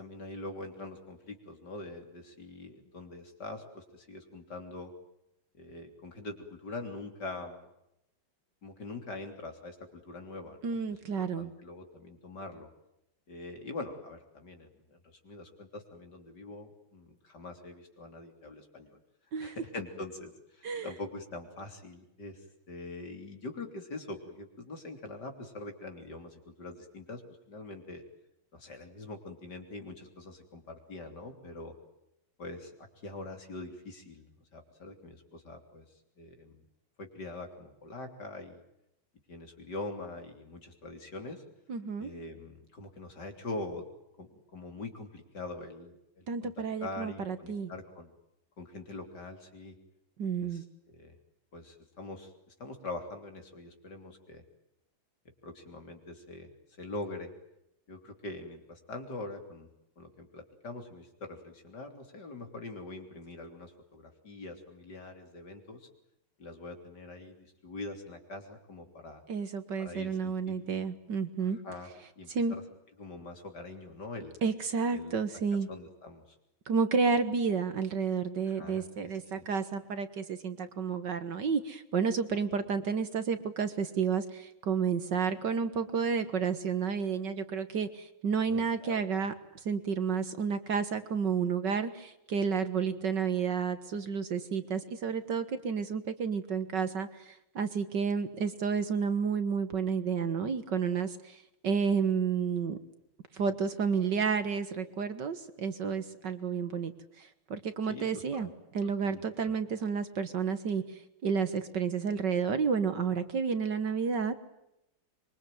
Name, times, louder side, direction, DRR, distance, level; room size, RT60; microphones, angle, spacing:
voice 1, 0.0-4.9 5.6-7.7 8.6-12.7 13.3-19.0 19.4-27.2 27.5-28.0 28.5-31.7 32.4-35.9 36.2-36.6 37.0-38.6 39.3-41.4 42.0-43.9 44.2-48.1 48.6-49.8 50.4-51.2 51.5-52.3 52.6-54.4 55.4-56.5 56.8-57.3 57.9-59.7 60.0-65.9 66.4-69.2 69.8-70.6 71.4-71.9 72.2-72.6 73.0-74.4 74.9-75.4 75.7-76.3 78.5-79.1 79.3-79.4 88.4-89.0 107.9-108.5 109.0-109.5, left 2 dB, 50° left, 5 dB, 4.0 m, -43 dB
voice 2, 10.6-11.5 19.3-19.6 20.6-20.9 41.7-42.1 46.3-47.7 50.2-50.6 69.3-71.6 72.3-72.5 74.4-75.7 76.7-89.3 89.7-102.8 103.3-106.9 107.2-108.5 108.7-114.4, right 6 dB, 55° right, 11 dB, 1.9 m, -31 dB
25.5 x 23.5 x 9.3 m, 0.83 s
omnidirectional pair, 2.4 m